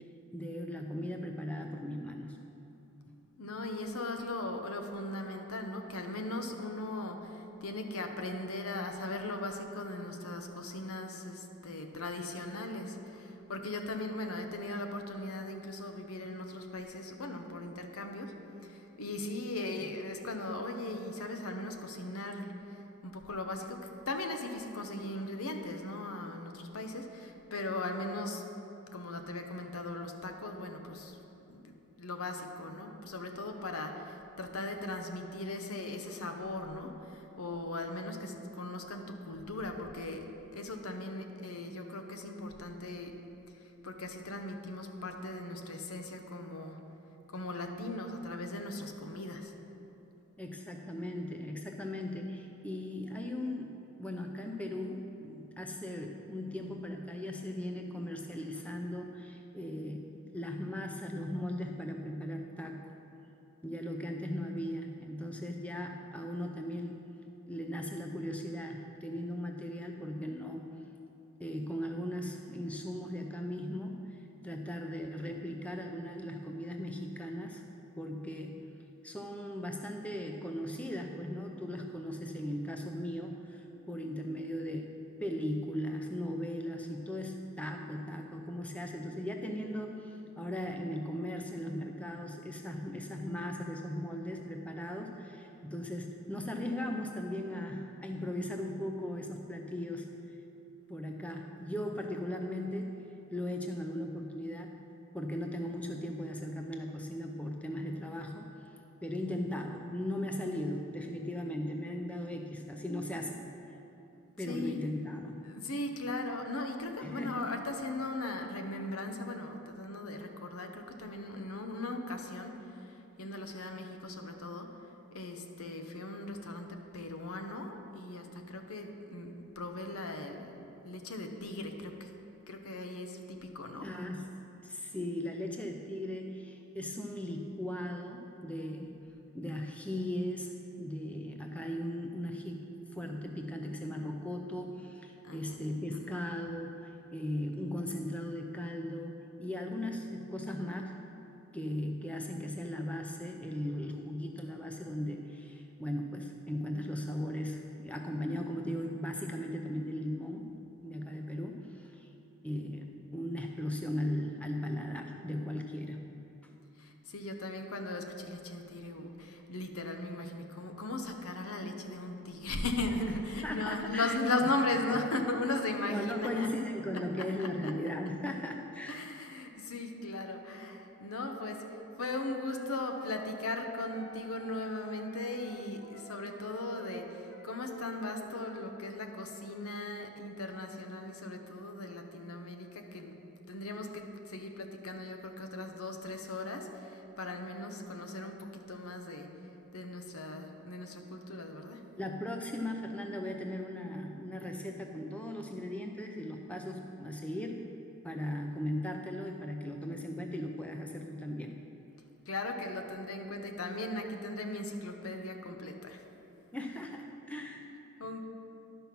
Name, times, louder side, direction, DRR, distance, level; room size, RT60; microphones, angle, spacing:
voice 1, 0.3-2.4 3.1-3.2 19.7-19.8 50.4-53.7 54.0-62.8 63.6-67.1 67.5-70.7 71.4-74.0 74.4-77.6 78.0-78.6 79.0-84.9 85.2-100.1 100.9-102.9 103.3-104.8 105.1-108.5 109.0-113.4 114.4-115.4 117.0-117.5 133.7-134.3 134.6-138.9 139.3-142.7 142.9-151.0 151.5-160.5 160.8-162.1 162.4-166.0 166.4-166.5 173.4-174.2 175.8-179.1 202.0-207.6 208.0-211.6 216.5-217.7, left 1 dB, 5° left, 2 dB, 0.5 m, -38 dB
voice 2, 3.4-18.3 18.6-23.8 24.1-28.4 28.9-31.2 31.5-40.3 40.5-43.2 43.8-46.8 47.3-49.5 114.5-114.8 115.4-124.7 125.1-132.1 132.5-133.9 145.2-146.1 166.8-176.5 177.2-177.7 178.9-193.2 193.5-199.3 199.7-201.8 212.3-216.0 218.0-218.2, left 2 dB, 85° left, 5 dB, 0.8 m, -38 dB
Wind instrument woodwind instrument, 181.1-184.6 184.8-186.5 186.7-187.0 187.3-187.9 188.2-188.4, right 1 dB, 60° left, 1.7 m, -51 dB
11.5 x 5.5 x 5.8 m, 2.9 s
head